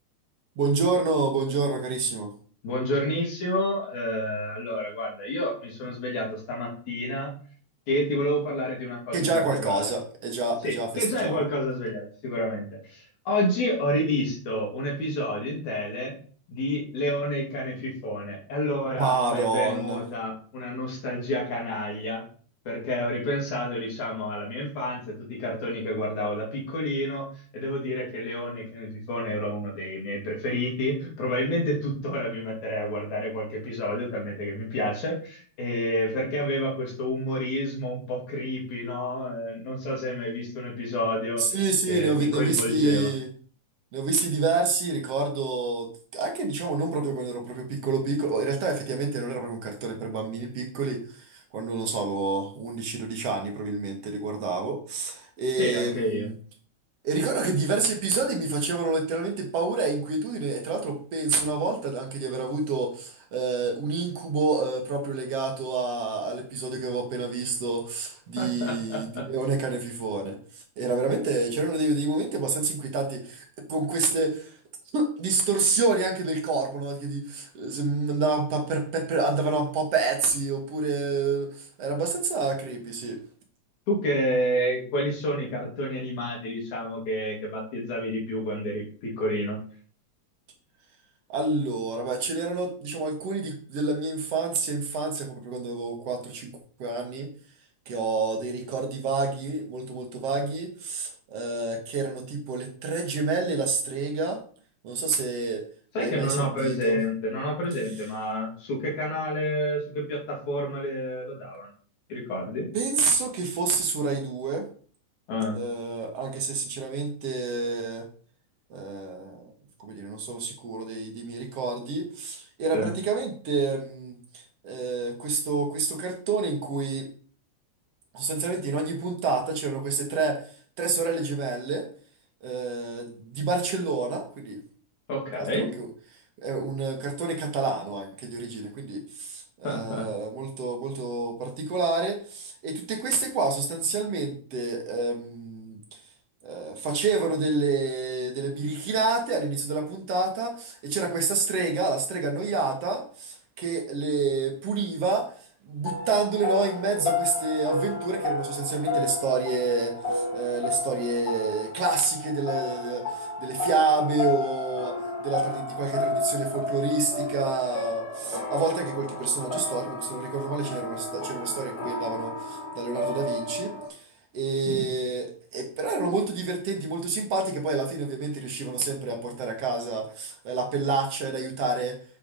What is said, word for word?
Buongiorno, buongiorno carissimo. Buongiornissimo, eh, allora guarda, io mi sono svegliato stamattina e ti volevo parlare di una Che cosa in già è particolare. qualcosa, è già, è Sì, già che già è festeggiamo. qualcosa da svegliare, sicuramente. Oggi ho rivisto un episodio in tele di Leone il cane fifone e allora mi è Madonna. venuta una nostalgia canaglia perché ho ripensato, diciamo, alla mia infanzia, a tutti i cartoni che guardavo da piccolino e devo dire che Leone il cane fifone era uno dei miei preferiti. Probabilmente tuttora mi metterei a guardare qualche episodio, talmente che mi piace, e perché aveva questo umorismo un po' creepy, no? Eh, non so se hai mai visto un episodio Sì, sì, ne che ho, ti vi- ne ho coinvolgeva. visti, ne ho visti diversi, ricordo anche, diciamo, non proprio quando ero proprio piccolo piccolo, in realtà effettivamente non era proprio un cartone per bambini piccoli, quando, non so, avevo undici dodici anni probabilmente li guardavo, Sì, anche io. e, e ricordo che diversi episodi mi facevano letteralmente paura e inquietudine, e tra l'altro penso una volta anche di aver avuto eh, un incubo eh, proprio legato a- all'episodio che avevo appena visto di, di Leone Cane Fifone. Era veramente, c'erano dei, dei momenti abbastanza inquietanti con queste distorsioni anche del corpo, no? Che di- se andava un po' per- per- per- andavano un po' a pezzi, oppure era abbastanza creepy, sì. Tu che, quali sono i cartoni animati, diciamo, che, che battezzavi di più quando eri piccolino? Allora, beh, ce n'erano, diciamo, alcuni di- della mia infanzia, infanzia, proprio quando avevo quattro cinque anni, che ho dei ricordi vaghi, molto molto vaghi, eh, che erano tipo Le Tre Gemelle e la Strega, non so se Sai l'hai che mai non ho sentito. presente, non ho presente, ma su che canale, su che piattaforma le- lo davano? Ti ricordi? Penso che fosse su Rai due, Ah, eh, anche se sinceramente, eh, come dire, non sono sicuro dei, dei miei ricordi. Era sì. praticamente mh, eh, questo, questo cartone in cui sostanzialmente in ogni puntata c'erano queste tre, tre sorelle gemelle eh, di Barcellona, quindi Ok. tra l'altro anche un, è un cartone catalano anche di origine, quindi eh, molto, molto particolare. E tutte queste qua sostanzialmente ehm, eh, facevano delle, delle birichinate all'inizio della puntata e c'era questa strega, la strega annoiata, che le puniva buttandole, no, in mezzo a queste avventure che erano sostanzialmente le storie, eh, le storie classiche delle, delle fiabe o della tradi- di qualche tradizione folcloristica, a volte anche qualche personaggio storico. Se non ricordo male c'era una, sto- c'era una storia in cui andavano da Leonardo da Vinci. E, e però erano molto divertenti, molto simpatiche. Poi alla fine, ovviamente, riuscivano sempre a portare a casa eh, la pellaccia ed aiutare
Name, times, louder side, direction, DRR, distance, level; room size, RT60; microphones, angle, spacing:
voice 1, 0.6-2.3 9.1-11.5 19.0-20.0 41.4-43.3 43.9-56.4 57.0-74.6 74.9-83.2 91.3-97.3 97.9-104.4 104.8-105.6 105.9-107.0 112.7-114.7 115.5-118.1 118.7-119.5 119.8-127.1 128.1-130.5 130.8-131.9 132.4-134.6 135.3-135.9 136.4-145.8 146.4-155.3 155.6-174.1 174.3-182.0, right 3 dB, 60° right, 3 dB, 2.6 m, -28 dB
voice 2, 2.6-7.3 7.9-9.3 9.6-9.9 10.6-16.2 16.5-22.2 22.7-27.3 27.5-41.5 41.9-43.1 55.6-56.3 68.4-69.3 83.9-89.6 106.0-111.7 112.1-112.7 115.3-115.6 122.7-122.9 135.1-135.7 139.6-140.1 174.7-174.9, equal, 75° left, -1 dB, 4.1 m, -29 dB
sound 1, 155.9-173.9, left 2 dB, 40° left, 2.4 m, -31 dB
8.6 x 4.7 x 5.1 m, 0.43 s
omnidirectional pair, 3.3 m